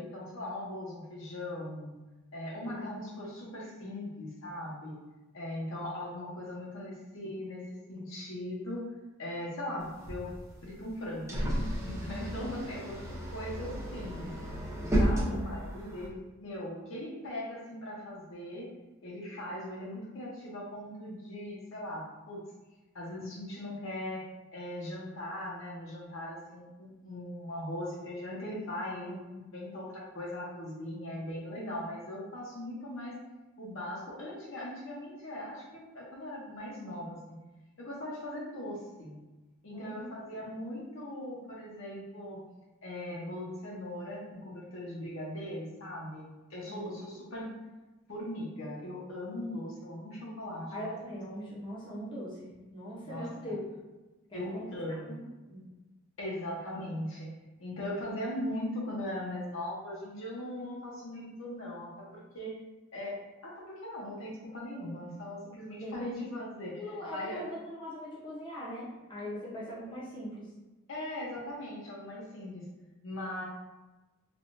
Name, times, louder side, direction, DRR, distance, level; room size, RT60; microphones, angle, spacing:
voice 1, 0.0-1.9 2.3-5.0 5.3-8.8 9.2-10.3 10.6-14.5 14.8-18.7 19.0-22.4 22.9-24.2 24.5-29.2 29.5-33.2 33.6-37.4 37.8-39.2 39.6-42.4 42.8-47.5 48.1-50.9 51.3-51.4 53.0-53.5 54.3-55.2 56.2-57.3 57.6-62.1 62.3-62.6 62.9-63.2 63.4-66.8 67.1-67.5 70.9-72.6 73.0-73.4, left 1 dB, 65° left, -4 dB, 0.8 m, -39 dB
voice 2, 2.7-3.0 12.2-12.5 15.1-15.4 29.0-29.2 39.7-40.1 46.7-47.0 50.7-52.4 52.7-53.6 54.3-54.7 55.0-55.7 65.8-66.0 66.8-70.5, equal, 25° left, -7 dB, 0.6 m, -41 dB
sound 1, 9.8-16.1, equal, 15° right, 0.6 m, -33 dB
3.4 x 2.3 x 2.5 m, 1.1 s
head